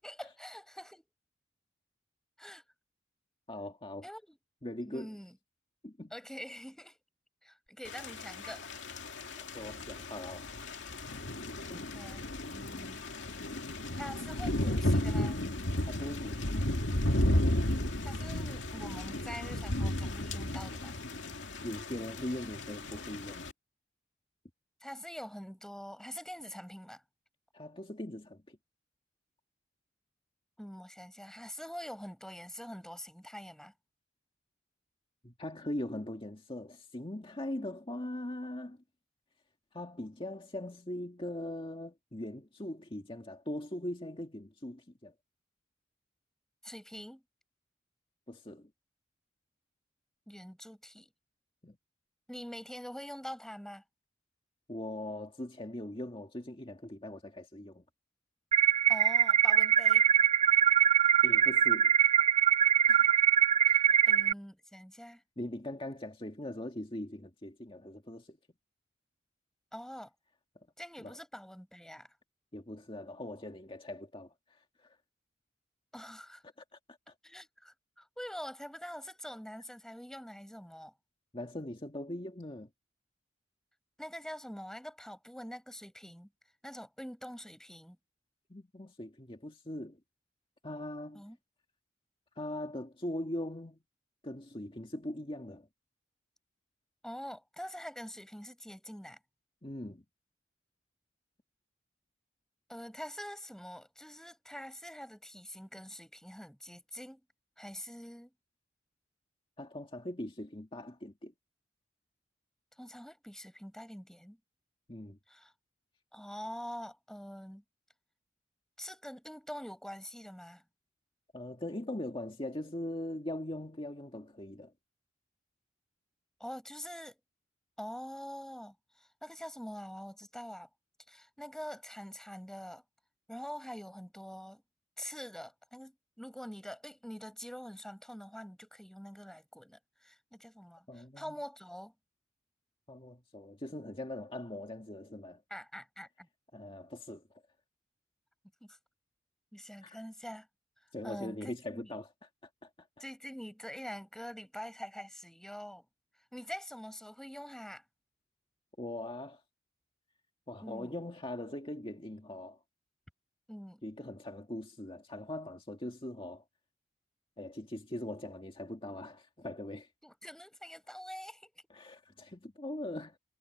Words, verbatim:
好好因为，very good。嗯，OK，OK，那你想一个，我想好了。嗯，它是会呼吸的吗？它不会呼吸。它是我们在日常生活中会用到的吗？有些人会用，有些人不会用。它是有很多，它是电子产品吗？它不是电子产品。嗯，我想想，它是会有很多颜色、很多形态的吗？它可以有很多颜色，形态的话，它比较像是一个圆柱体这样子啊，多数会像一个圆柱体这样。水瓶、不是。圆柱体，嗯你每天都会用到它吗？我之前没有用哦，最近一两个礼拜我才开始用。哦，保温杯。也不是。嗯，想一下。你你刚刚讲水瓶的时候，其实已经很接近了，可是不是水瓶。哦，这样也不是保温杯啊。也不是啊，然后我觉得你应该猜不到。哦，为什么我猜不到？是只有男生才会用的，还是什么？男生女生都会用啊。那个叫什么？那个跑步的那个水瓶，那种运动水瓶。运动水瓶也不是，它、嗯、它的作用跟水瓶是不一样的。哦，但是它跟水瓶是接近的啊。嗯。呃，它是什么？就是它是它的体型跟水瓶很接近，还是它通常会比水瓶大一点点。通常会比水瓶大一点点？嗯。哦，嗯、是跟运动有关系的吗？呃，跟运动没有关系啊，就是要用不要用都可以的。哦，就是哦，那个叫什么啊？我知道啊，那个长长的，然后还有很多刺的。那个，如果你的诶你的肌肉很酸痛的话，你就可以用那个来滚了。那叫什么？哦，泡沫轴。泡沫轴就是很像那种按摩这样子的是吗？啊啊啊啊！呃，不是。你想看一下？所以我觉得嗯，你会猜不到。最近你这一两个礼拜才开始用，你在什么时候会用它？我啊，哇，我嗯用它的这个原因哦，嗯，有一个很长的故事啊。长话短说就是哦，哎呀，其其实其实我讲了你也猜不到啊，by the way。不可能猜得到诶。猜不到了。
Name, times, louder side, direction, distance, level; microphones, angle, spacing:
voice 1, 0.0-1.0 2.4-2.6 4.0-4.4 4.8-5.3 6.1-7.0 7.4-8.7 11.9-12.2 12.5-13.0 13.9-15.4 18.0-21.0 24.8-27.0 30.6-33.7 46.6-47.2 50.3-51.1 52.3-53.8 58.9-60.1 62.9-63.2 63.7-65.2 69.7-70.1 70.8-72.1 75.9-76.4 77.2-80.9 84.0-86.3 86.6-88.0 91.1-91.4 97.0-99.2 102.7-107.2 107.6-108.3 112.8-114.4 115.3-115.5 116.1-117.6 118.8-120.6 126.4-127.2 127.8-130.7 131.1-132.8 133.3-134.6 135.0-141.9 145.5-146.3 148.6-148.8 149.5-150.5 151.0-151.8 153.0-155.9 156.3-157.8 160.6-160.9 163.5-163.8 170.0-171.5, equal, 5° left, 7.1 m, -45 dB
voice 2, 3.5-4.1 4.6-5.1 5.8-6.1 9.5-10.5 11.7-11.9 14.5-14.6 15.8-16.7 21.6-23.5 27.5-28.6 35.2-38.8 39.7-45.1 48.3-48.7 51.6-51.8 54.7-57.8 61.2-61.9 65.4-68.4 71.0-71.2 72.5-75.0 76.7-77.0 81.3-82.7 88.5-90.0 90.6-91.2 92.4-93.8 94.2-95.7 99.6-100.0 109.6-111.3 114.9-115.2 121.3-124.7 140.9-141.4 142.9-145.4 146.5-147.2 149.8-150.0 150.9-152.3 152.6-152.7 158.8-159.4 160.5-162.6 163.8-166.4 167.4-169.9 171.7-173.2, left 1 dB, 30° left, 2.0 m, -41 dB
Thunder / Rain, 7.9-23.5, left 1 dB, 75° left, 2.4 m, -34 dB
sound 1, 58.5-64.3, right 9 dB, 35° right, 0.4 m, -23 dB
head